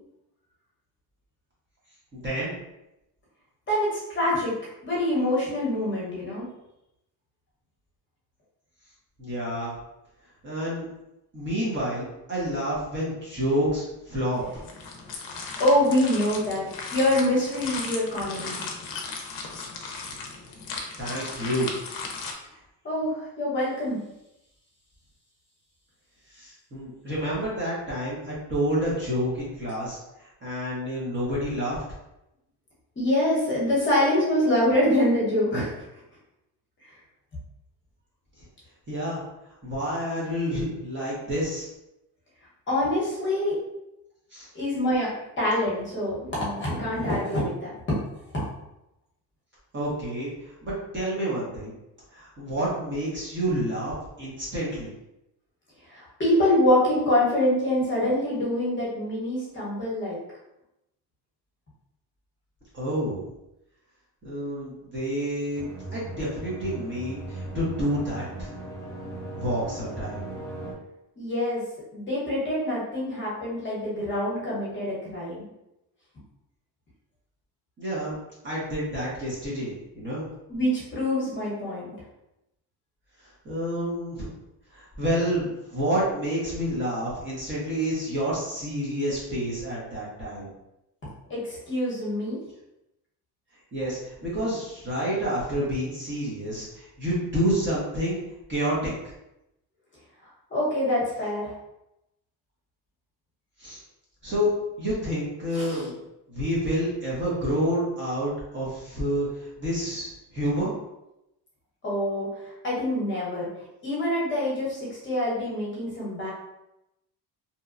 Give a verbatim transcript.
Then, Then it's tragic, very emotional moment, you know. yeah. And meanwhile, I laugh when jokes flop. Oh, we knew that. You're a mystery real comedy. Thank you. Oh, you're welcome. Mm, Remember that time I told a joke in class and uh, nobody laughed? Yes, the silence was louder than the joke. Yeah, why are you like this? Honestly, is my uh, talent, so mm, I can't argue with that. Okay, but tell me one thing. What makes you laugh instantly? People walking confidently and suddenly doing that mini stumble like, Oh, uh, they. I definitely need to do that walk sometime. yes, they pretend nothing happened like the ground committed a crime. Yeah, I did that yesterday, you know. Which proves my point. Um, well, what makes me laugh instantly is your serious face at that time. Excuse me? Yes, because right after being serious, you do something chaotic. Okay, that's fair. So, you think uh, we will ever grow out of uh, this humor? Oh, I think never. Even at the age of sixty, I'll be making some bad.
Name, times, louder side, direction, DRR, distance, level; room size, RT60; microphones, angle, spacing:
voice 1, 2.1-2.5 9.2-9.7 10.4-10.9 11.3-14.6 21.0-21.7 26.3-31.8 38.4-38.5 38.9-39.2 39.6-41.7 44.3-44.5 49.7-51.7 52.1-54.9 62.7-63.3 64.2-65.7 65.9-68.5 69.4-70.2 77.8-78.2 78.4-80.3 83.4-84.3 84.7-90.5 93.7-98.2 98.5-98.9 103.6-103.8 104.2-104.5 104.8-106.0 106.3-110.7, equal, 30° right, -7 dB, 0.8 m, -29 dB
voice 2, 3.7-4.5 4.8-6.5 15.6-18.6 22.8-24.0 33.0-35.7 42.7-43.5 44.5-45.1 45.4-47.7 48.3-48.4 55.9-60.2 71.2-71.6 71.9-75.4 80.5-81.9 91.3-92.4 100.5-101.5 105.5-105.8 111.8-112.3 112.6-113.5 113.8-116.3, left 1 dB, 30° left, -7 dB, 0.9 m, -25 dB
sound 1, 14.3-22.3, left 4 dB, 60° left, 0.5 m, -36 dB
sound 2, 65.6-70.7, right 2 dB, 10° left, 0.4 m, -38 dB
2.8 x 2.1 x 2.4 m, 0.88 s
cardioid pair, 165°, 41 cm